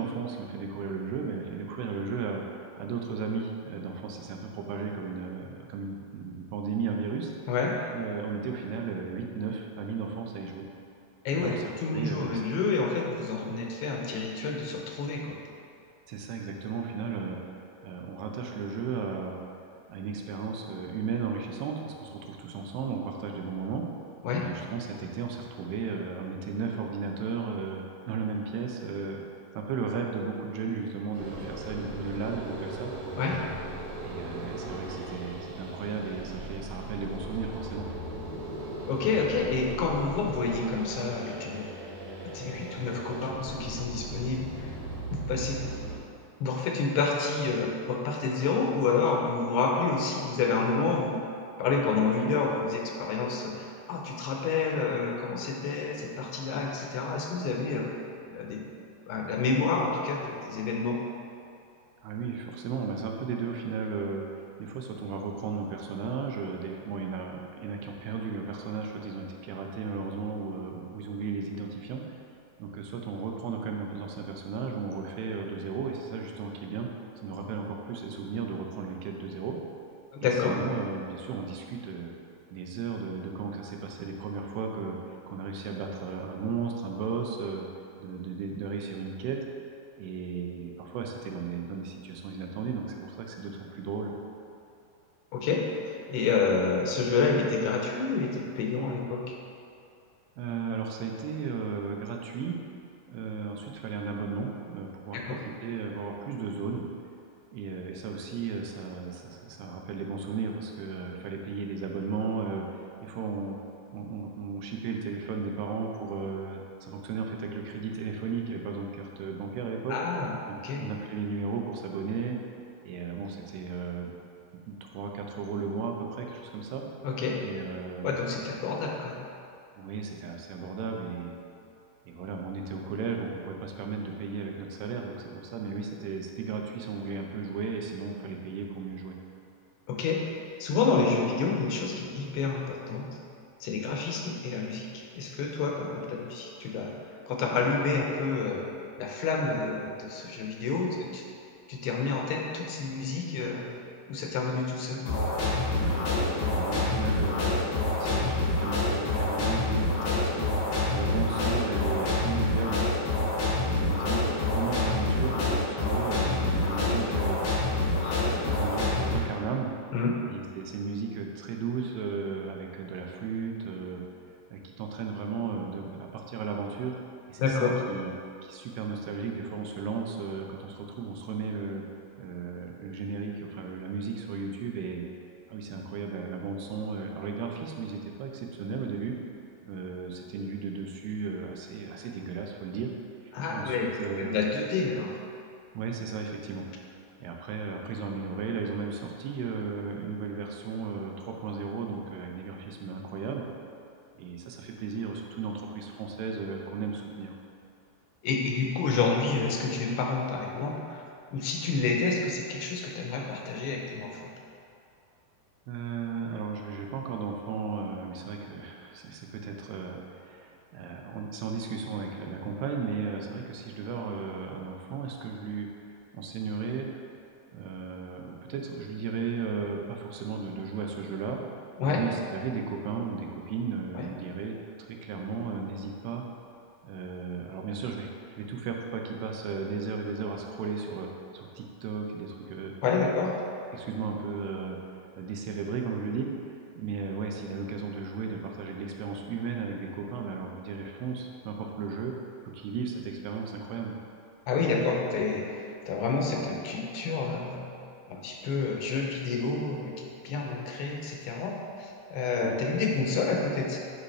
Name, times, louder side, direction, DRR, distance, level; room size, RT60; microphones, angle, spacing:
voice 1, 0.0-2.4 2.8-7.3 7.9-10.7 11.3-12.4 16.1-17.4 17.8-19.4 19.9-23.9 24.3-29.2 29.6-32.9 34.0-37.9 62.0-72.1 72.6-76.9 77.2-79.6 80.2-82.1 82.5-85.0 85.3-87.7 88.0-89.4 90.0-94.1 100.4-102.6 103.1-106.9 107.5-113.6 113.9-120.0 120.7-122.4 122.8-124.1 124.7-126.9 127.4-128.1 129.8-131.3 132.1-139.2 155.8-157.6 157.9-160.5 160.9-162.8 163.4-167.5 168.3-169.7 170.3-174.0 174.5-177.0 177.3-178.1 178.4-181.8 182.2-185.1 185.5-189.2 189.6-192.9 193.2-194.4 195.7-196.7 197.2-203.5 204.2-207.3 215.7-225.7 226.1-226.9 227.5-231.4 231.8-236.2 236.8-238.1 238.4-242.7 243.7-244.8 245.2-252.1 252.4-253.9 262.4-262.6, right 5 dB, 90° right, 2 dB, 2.8 m, -35 dB
voice 2, 11.3-15.4 24.2-24.4 33.2-33.4 38.9-41.7 42.3-44.8 45.1-45.6 46.4-51.2 51.6-57.9 58.3-58.6 59.1-61.0 80.1-80.6 95.3-99.4 105.1-105.4 119.9-120.4 120.6-120.9 127.0-127.4 128.0-129.2 139.9-140.2 140.6-143.1 143.6-146.9 147.3-148.6 149.0-151.2 151.7-153.8 154.1-155.0 169.9-170.2 177.4-177.7 193.3-195.2 208.2-211.0 211.3-214.3 231.8-232.0 233.9-234.1 242.8-243.3 254.5-257.6 258.1-263.8, left 4 dB, 90° left, 0 dB, 2.8 m, -29 dB
sound 1, 31.1-46.0, right 2 dB, 70° right, 1.4 m, -38 dB
sound 2, 155.1-169.1, left 2 dB, 65° left, 3.3 m, -27 dB
9.9 x 5.1 x 3.2 m, 2.5 s
omnidirectional pair, 4.6 m